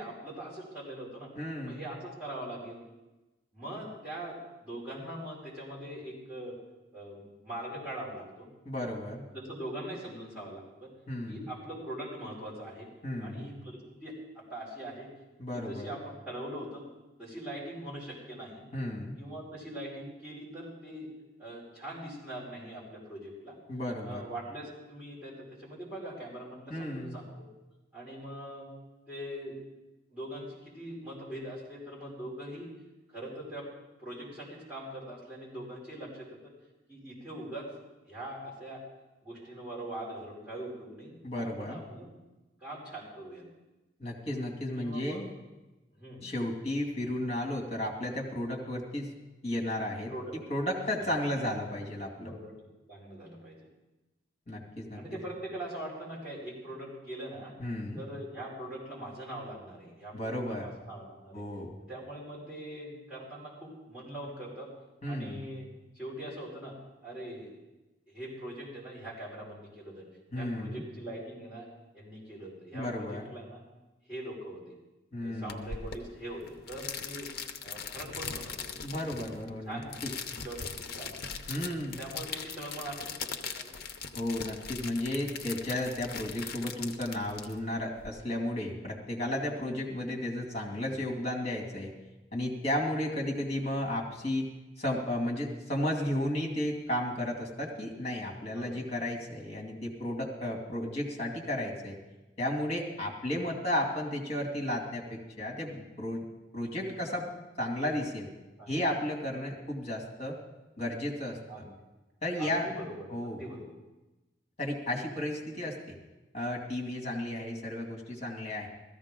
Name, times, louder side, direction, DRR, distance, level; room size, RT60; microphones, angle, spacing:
voice 1, 0.0-1.3 1.6-2.8 3.5-6.5 6.9-8.5 9.3-10.9 11.3-12.9 13.2-15.1 15.5-16.8 17.2-18.6 19.2-21.1 21.4-23.6 24.0-27.5 27.9-28.7 29.1-29.6 30.1-32.7 33.1-33.7 34.0-36.3 36.9-37.7 38.1-38.8 39.2-42.1 42.6-43.4 44.8-45.2 46.0-46.2 50.1-50.6 51.0-51.2 52.3-53.6 54.9-57.5 58.0-61.4 61.9-64.7 65.1-65.7 66.0-66.7 67.0-67.5 68.1-70.0 70.3-71.7 71.9-73.6 74.1-74.7 75.2-77.3 77.6-78.7 79.7-80.0 80.2-81.4 82.0-83.7 98.5-98.8 108.6-108.8 111.5-111.7 112.4-113.7, right 1 dB, 5° right, -8 dB, 5.2 m, -42 dB
voice 2, 1.4-1.8 8.6-9.2 11.1-11.5 13.0-13.4 15.4-15.9 18.7-19.2 23.7-24.2 26.7-27.2 41.2-41.8 44.0-45.3 46.2-49.1 49.4-52.3 54.5-55.2 57.6-58.0 60.1-60.7 61.3-61.7 65.0-65.4 70.3-70.8 72.7-73.3 75.1-75.7 78.8-80.1 81.5-82.0 84.1-91.9 92.3-94.5 94.8-102.0 102.4-106.2 106.5-107.3 107.6-108.3 108.7-110.4 110.8-111.4 112.2-112.7 113.1-113.4 114.6-116.0 116.3-118.7, left 1 dB, 35° left, 0 dB, 2.4 m, -33 dB
sound 1, 75.5-88.1, left 6 dB, 55° left, 0.8 m, -40 dB
16.0 x 14.5 x 3.8 m, 1.0 s
head